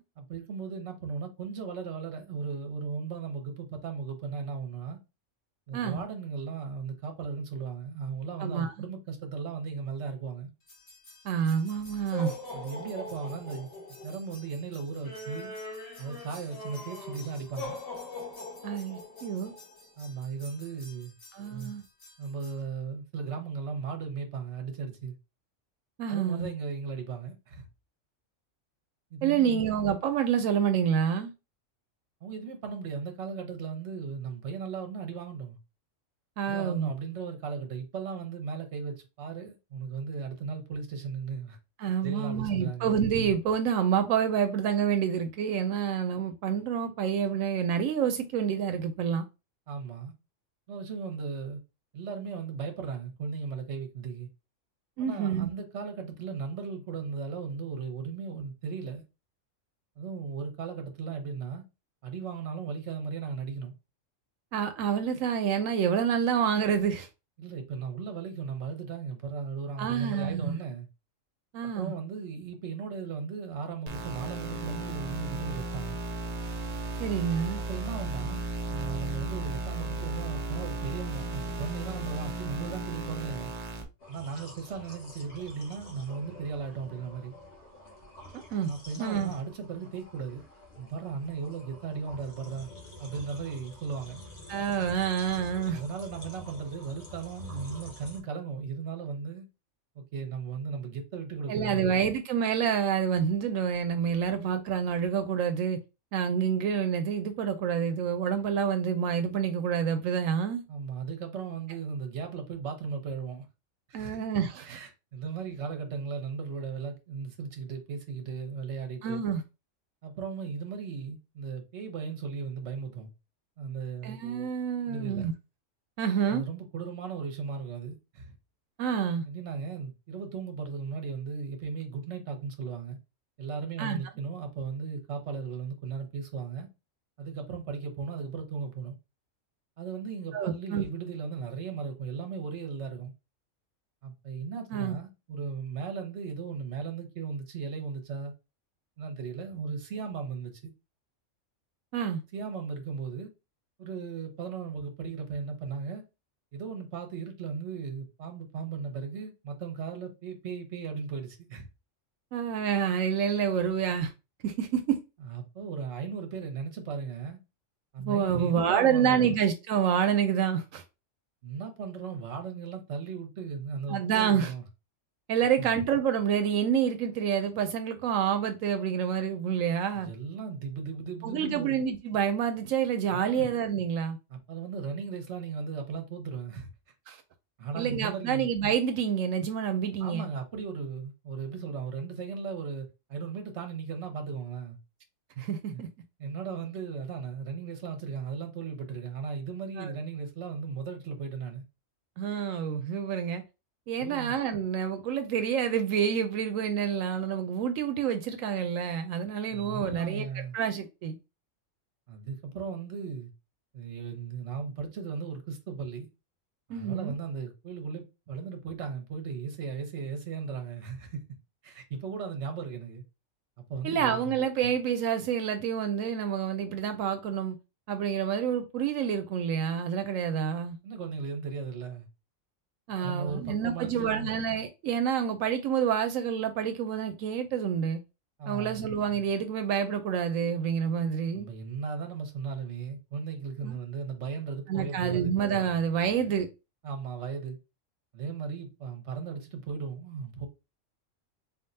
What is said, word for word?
அப்படி இருக்கும்போது என்ன பண்ணுவோம்னா, கொஞ்சம் வளர வளர ஒரு ஒரு ஒன்பதாம் வகுப்பு, பத்தாம் வகுப்புன்னா என்ன ஆகும்னா, இந்த ஆ. வார்டன்கள்லாம் வந்து காப்பாளர்கள்ன்னு சொல்லுவாங்க. அவங்கலாம் வந்து ஆமா. அவங்க குடும்ப கஷ்டத்தெல்லாம் வந்து எங்க மேல தான் இறக்குவாங்க. ஆமாமா. அது எப்படி இறக்குவாங்கன்னா, இந்த பிரம்பு வந்து எண்ணெயில ஊற வச்சு, அத காய வச்சு இந்த டேப் சுத்தி தான் அடிப்பாங்க. ஐயோ! ஆமா. இது வந்து ஆ. ம் நம்ம சில கிராமங்கள்லாம் மாடு மேய்ப்பாங்க அடிச்சு, அடிச்சு. அது மாரி ஆஹ. தான் எங்க எங்கள அடிப்பாங்க. இல்ல இது நீங்க உங்க அப்பா அம்மாட்டலாம் சொல்ல மாட்டீங்களா? அவங்க எதுவுமே பண்ண முடியாது. அந்த காலகட்டத்தில வந்து நம்ம பையன் நல்லா வரணும்னா அடி வாங்கட்டும். அதான் வரணும் ஆ. அப்படின்ற ஒரு காலகட்டம். இப்பலாம் வந்து மேல கை வச்சு பாரு, உனக்கு வந்து அடுத்த நாள் போலீஸ் ஸ்டேஷன் நின்னு ஜெயில்லாம் ஆமாமா. அப்படின்னு சொல்றாங்க. இப்ப வந்து இப்ப வந்து அம்மா, அப்பாவே பயப்படதாங்க வேண்டியது இருக்கு. ஏன்னா நம்ம பண்றோம் பையன் அப்படின்னு நெறைய யோசிக்க வேண்டியதா இருக்கு இப்பல்லாம். ஆமா. இன்னொரு விஷயம் வந்து எல்லாருமே வந்து பயப்படுறாங்க, குழந்தைங்க மேல கை வைக்கிறதுக்கு. ஆனா ம்ஹ்ம். அந்த காலகட்டத்தில நண்பர்கள் கூட இருந்ததால வந்து ஒரு ஒருமே ஒண்ணு தெரியல. அதுவும் ஒரு காலகட்டத்திலலாம் எப்படின்னா, அடி வாங்குனாலும் வலிக்காத மாரியே நாங்க நடிக்கணும். அ அவ்வளதான். ஏன்னா எவ்வளோ நாள் தான் வாங்குறது? இல்ல இப்ப நான் உள்ள வலிக்கும். நம்ம அழுதுட்டா, இங்க பார்றா அழுவுறான் அப்படின்ற மாரி ஆஹா. ஆயிடும்ன்னு. ஆ. அப்புறம் வந்து இப்ப என்னோட இதுல வந்து ஆறாம் வகுப்பு, நாலாம் வகுப்புலருந்து வந்து முன்னுரிமை வைப்பாங்க. சரிங்க. அப்ப என்ன ஆகும்னா, அ நம்ம வந்து ஒரு எட்டாம் வகுப்பு, ஒன்பதாம் வகுப்புனா ஒரு பெரியவங்க. குழந்தைங்க தான் நம்மலாம் அப்பயும் நம்மளுக்கு தான் தெரியும் குழந்தைங்கன்னு. ஆனா நாங்க பெருசா நினைக்கிறது எப்படின்னா, நம்ம வந்து பெரிய ஆள் ஆயிட்டோம் அப்படிங்கிற மாரி. ம்ஹ்ம். அப்ப என்ன ம். ஆகும்னா, அடிச்ச பிறகு தேய்க்கக்கூடாது. "பார்றா அண்ணன் எவ்வளோ கெத்தா அடி வாங்குறாரு பார்றா" அப்படின்ற மாரி சொல்லுவாங்க. ஆ, ஆ, ஆ, ஆ. அதனால நம்ம என்ன பண்றது, வறுத்தாலும் இன்னும் கண்ணு கலங்கும். இருந்தாலும் வந்து, ஓகே நம்ம வந்து நம்ம கெத்த விட்டுக் இல்ல அது குடுக்கக்கூடாது. வயதுக்கு மேல அது வந்து நொ நம்ம எல்லாரும் பார்க்குறாங்க. அழுகக்கூடாது. அங்க இங்க என்னது இது பண்ணக்கூடாது. இது உடம்பெல்லாம் வந்து ம இது பண்ணிக்க கூடாது. அப்படிதான்? ஆமா. அதுக்கப்புறம் வந்து இந்த கேப்ல போய் பாத்ரூம்ல போய் அழுவோம். ஆ. இந்த மாரி காலகட்டங்கள்ல நண்பர்களோட விளா இந்த சிரிச்சுக்கிட்டு, பேசிக்கிட்டு, விளையாடிட்டு, ஆ. அப்புறமா இது மாரி இந்த பேய் பயம்ன்னு சொல்லி வந்து பயமுறுத்துவோம். அந்த ஆ. விடுதியில. ஆஹ. அது ரொம்ப கொடூரமான ஒரு விஷயமா இருக்கும் அது. ஆ. எப்படின்னாங்க, இரவு தூங்க போறதுக்கு முன்னாடி வந்து எப்பயுமே குட் நைட் டாக்ன்னு சொல்லுவாங்க. எல்லாருமே வந்து ஆ. நிக்கணும். அப்ப வந்து காப்பாளர்கள் வந்து கொஞ்ச நேரம் பேசுவாங்க. அதுக்கப்புறம் படிக்க போணும். அதுக்கப்புறம் தூங்க போணும். அது வந்து எங்க ஓ! பள்ளி ம். விடுதியில வந்து நெறைய மரம் இருக்கும். எல்லாமே ஒரே இதுல தான் இருக்கும். அப்ப ஆ. என்னாச்சுன்னா, ஒரு மேலருந்து ஏதோ ஒண்ணு மேலருந்து கீழ வந்துச்சு. இலை வந்துச்சா என்னன்னு தெரியல. ஒரு சியான் பாம்பு இருந்துச்சு. ஆ. சியான் பாம்பு இருக்கும்போது, ஒரு பதினொன்றாம் வகுப்பு படிக்கிற பையன் என்ன பண்ணாங்க, ஏதோ ஒண்ணு பார்த்து இருட்டுல வந்து பாம்பு பாம்புன்ன பிறகு மத்தவங்க காதுல பேய் பேய் பேய் அப்படின்னு போயிடுச்சு. ஆ. இல்ல, இல்ல. ஒரு அ அப்போ ஒரு ஐநூறு பேரு நெனச்சு பாருங்க. அந்த வ ஐநூறு பேர் எதுக்காக வார்டன் தான் வந்தோம்? அன்னைக்கு கஷ்டம். வார்டனுக்கு தான். என்ன பண்றோம்? வார்டன்கள்லாம் தள்ளி விட்டு அந்த பேய் அதான். எல்லாரையும் கண்ட்ரோல் பண்ண முடியாது. என்ன இருக்குன்னு தெரியாது. பசங்களுக்கும் ஆபத்து அப்படிங்கிற மாரி இருக்கும் இல்லையா? எல்லாம் திபு திபு திபு உங்களுக்கு திபுன்னு எப்படி வரும். இருந்துச்சு? பயமா இருந்துச்சா? இல்ல ஜாலியா தான் இருந்தீங்களா? அப்ப வந்து ரன்னிங் ரேஸ்லாம் நீங்க வந்து அப்பலாம் தோத்துருவேன். ஆனா இல்லங்க. இந்த மாரி அப்பதான் நீங்க பயந்துட்டீங்க. நிஜமா நம்பிட்டீங்க. ஆமாங்க. அப்படி ஒரு ஒரு எப்படி சொல்றான், ஒரு ரெண்டு செகண்ட்ல ஒரு ஐநூறு மீட்டர் தாண்டி நிக்கிறேன்னா பார்த்துக்கோங்களேன். என்னோட வந்து அதான் நான் ரன்னிங் ரேஸ்லாம் வச்சிருக்காங்க. அதெல்லாம் தோல்வி பட்டுருக்கேன். ஆனா இது மாரி ரன்னிங் ரேஸ்லாம் வந்து முதல் இடத்துல போயிட்டேன் நானு. ஆ சூப்பருங்க. ஏன்னா, அதுவும் நமக்குள்ள தெரியாது பேய் எப்படி இருக்கும் என்னன்லாம். ஆனா நமக்கு ஊட்டி, ஊட்டி வச்சிருக்காங்கல்ல. அதனால என்னவோ நெறைய ஆமாங்க. கற்பனா சக்தி. அதுக்கப்புறம் வந்து இந்த நான் படிச்சது வந்து ஒரு கிறிஸ்துவ பள்ளி. அதனால ம்ஹ்ம். வந்து அந்த கோயிலுக்குள்ளேயே கடந்துட்டு போயிட்டாங்க. போயிட்டு ஏசையா, ஏசையா, ஏசையான்றாங்க. இப்ப கூட அது ஞாபகம் இருக்கு எனக்கு. அப்ப வந்து இல்ல அவங்கலாம் பேய், பிசாசு எல்லாத்தையும் வந்து நம்ம வந்து இப்படிதான் பார்க்கணும். அப்படிங்கிற மாதிரி ஒரு புரிதல் இருக்கும் இல்லையா? அதெல்லாம் கிடையாதா? சின்ன குழந்தைங்களுக்கு எதுவும் தெரியாதுல்ல. ஆ அவங்க ஒரு இன்னும் கொஞ்சம் பக்குவமடைஞ்சு வ ஏன்னா அவங்க படிக்கும்போது வாசகள்லாம் படிக்கும்போது நான் கேட்டது உண்டு. ஆ அவங்கலாம் சொல்லுவாங்க, "இது எதுக்குமே பயப்படக்கூடாது." அப்படிங்கிற மாதிரி. நம்ம என்னதான் நம்ம சொன்னாலுமே, குழந்தைகளுக்கு இந்த வந்து அந்த பயம்ன்றது போவே எனக்கு அது போவாது. உண்மதாங்க. அது வயது. ஆமா வயது. அதே மாரி ப பறந்து அடிச்சுட்டு போயிடும்.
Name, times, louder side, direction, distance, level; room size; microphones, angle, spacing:
voice 1, 0.2-5.0 5.7-10.5 12.5-13.7 14.0-15.5 16.0-17.8 20.0-21.1 21.5-21.7 22.2-25.1 26.1-27.6 29.1-29.6 32.2-35.6 36.5-41.6 42.0-43.0 49.7-50.1 50.7-51.6 51.9-54.3 55.0-59.0 60.0-61.6 62.0-63.7 67.4-70.9 71.6-76.0 77.7-78.4 78.7-83.5 84.1-87.3 88.7-90.4 90.8-92.7 93.0-94.2 95.7-99.5 99.9-101.9 110.7-113.5 113.9-114.2 114.6-119.2 120.0-123.1 123.6-124.2 124.9-125.3 126.3-128.3 129.2-133.0 133.4-136.7 137.2-138.9 139.8-143.1 144.0-148.3 149.0-150.7 152.3-153.3 153.8-156.0 156.5-161.7 165.2-167.4 167.9-169.4 171.4-174.6 175.6-175.7 179.9-181.8 183.1-183.5 184.3-186.7 187.6-188.5 190.0-194.8 195.7-195.8 196.2-201.6 204.0-204.4 209.5-210.6 212.1-213.3 213.7-216.1 216.7-221.2 221.6-223.0 223.6-224.4 230.8-232.1 233.0-234.3 238.4-238.9 241.3-245.3 246.8-247.6 248.1-250.5, right 5 dB, 60° right, 1.2 m, -36 dB
voice 2, 8.4-8.7 11.2-12.4 18.6-19.5 21.3-21.8 26.0-26.5 29.2-31.3 36.4-36.9 41.8-49.2 55.0-55.5 64.5-67.1 69.8-70.6 71.5-71.9 77.0-77.6 88.5-88.7 89.0-89.3 94.5-95.8 101.5-105.8 106.1-110.6 113.9-114.6 119.0-119.4 124.0-125.3 126.0-126.4 128.8-129.3 133.8-134.0 140.3-140.9 144.7-144.9 151.9-152.2 162.3-164.1 164.4-165.0 168.0-170.8 173.9-174.5 175.3-180.1 181.2-184.2 187.1-187.2 187.8-190.3 195.4-195.9 199.7-199.9 202.2-203.4 203.9-210.2 210.5-211.2 216.7-217.1 223.8-227.6 227.9-230.8 232.9-238.0 238.5-241.5 243.6-243.8 244.7-246.5, right 8 dB, 90° right, 1.0 m, -28 dB
sound 1, 10.7-22.6, left 2 dB, 75° left, 2.7 m, -43 dB
sound 2, 73.9-83.8, right 2 dB, 40° right, 0.6 m, -35 dB
sound 3, 84.0-98.2, left 1 dB, 55° left, 1.7 m, -48 dB
4.2 x 3.6 x 2.7 m
omnidirectional pair, 1.3 m